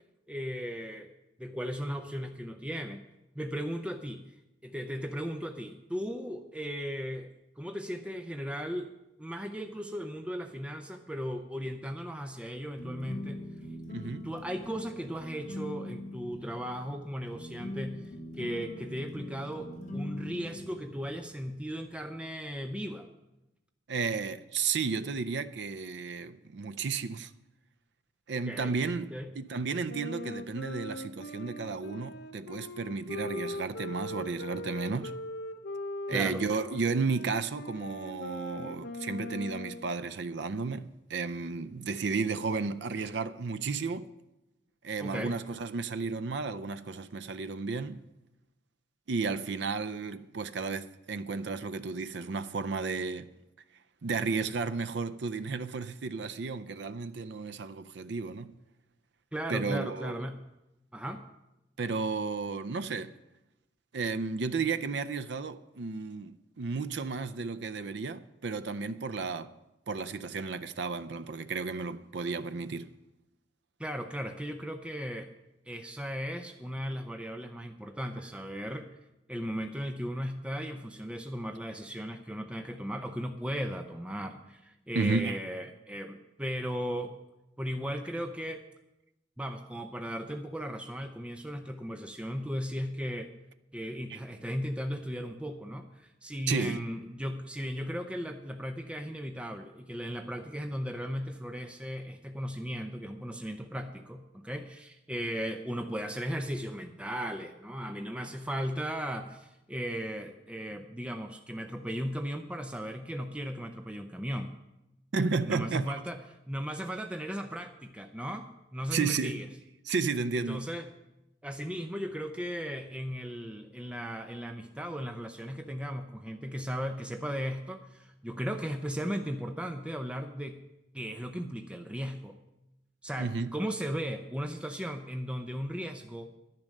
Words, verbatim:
eh, de cuáles son las opciones que uno tiene. Me pregunto a ti, te, te, te pregunto a ti, tú, eh, ¿cómo te sientes en general, más allá incluso del mundo de las finanzas, pero orientándonos hacia ello eventualmente? Uh-huh. Tú, hay cosas que tú has hecho en tu trabajo como negociante que, que te ha implicado un riesgo que tú hayas sentido en carne viva. Eh, sí, yo te diría que muchísimos. Eh, okay, también, okay. Y también entiendo que depende de la situación de cada uno, te puedes permitir arriesgarte más o arriesgarte menos. Claro. Eh, yo, yo en mi caso, como siempre he tenido a mis padres ayudándome, eh, decidí de joven arriesgar muchísimo. Eh, okay. Algunas cosas me salieron mal, algunas cosas me salieron bien. Y al final, pues cada vez encuentras lo que tú dices, una forma de, de arriesgar mejor tu dinero, por decirlo así, aunque realmente no es algo objetivo, ¿no? Claro, pero, claro, claro. Ajá. Pero, no sé, eh, yo te diría que me he arriesgado mmm, mucho más de lo que debería, pero también por la, por la situación en la que estaba, en plan, porque creo que me lo podía permitir. Claro, claro, es que yo creo que esa es una de las variables más importantes, saber el momento en el que uno está y en función de eso tomar las decisiones que uno tenga que tomar o que uno pueda tomar. Eh, uh-huh. eh, pero por igual creo que, vamos, como para darte un poco la razón al comienzo de nuestra conversación, tú decías que, que estás intentando estudiar un poco, ¿no? Si bien, sí. yo, si bien yo creo que la, la práctica es inevitable y que la, en la práctica es en donde realmente florece este conocimiento, que es un conocimiento práctico, ¿ok? Eh, uno puede hacer ejercicios mentales, ¿no? A mí no me hace falta, eh, eh, digamos, que me atropelle un camión para saber que no quiero que me atropelle un camión. No me hace falta, no me hace falta tener esa práctica, ¿no? No sé sí, si me sí. sigues. Sí, sí, te entiendo. Entonces, asimismo, yo creo que en, el, en, la, en la amistad o en las relaciones que tengamos con gente que sabe, que sepa de esto, yo creo que es especialmente importante hablar de qué es lo que implica el riesgo. O sea, uh-huh. cómo se ve una situación en donde un riesgo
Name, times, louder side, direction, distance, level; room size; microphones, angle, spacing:
voice 1, 0.3-1.1 1.4-3.0 3.4-4.2 4.6-7.3 7.6-8.9 9.2-13.4 14.0-18.0 18.3-23.1 28.3-28.7 29.1-29.3 36.1-36.4 45.0-45.4 59.3-60.4 60.9-61.2 73.8-75.3 75.7-78.9 79.3-87.1 87.6-88.6 89.4-93.3 93.7-114.6 115.5-116.2 116.5-119.5 120.3-120.9 121.4-130.6 130.9-132.4 133.0-136.3, equal, 5° right, 0.5 m, -36 dB
sound 1, 12.7-22.0, left 1 dB, 40° left, 2.2 m, -43 dB
voice 2, 13.9-14.3 23.9-27.3 28.3-35.2 36.1-44.1 44.8-48.0 49.1-53.3 54.0-58.5 59.5-60.2 61.8-63.1 63.9-69.5 69.9-72.9 84.9-85.4 94.1-94.2 96.5-96.8 115.1-116.0 118.9-119.4 119.9-120.6 133.2-133.5, right 4 dB, 65° right, 0.5 m, -33 dB
Wind instrument woodwind instrument, 29.9-39.9, left 1 dB, 65° left, 0.8 m, -40 dB
10.5 x 10.5 x 6.4 m
head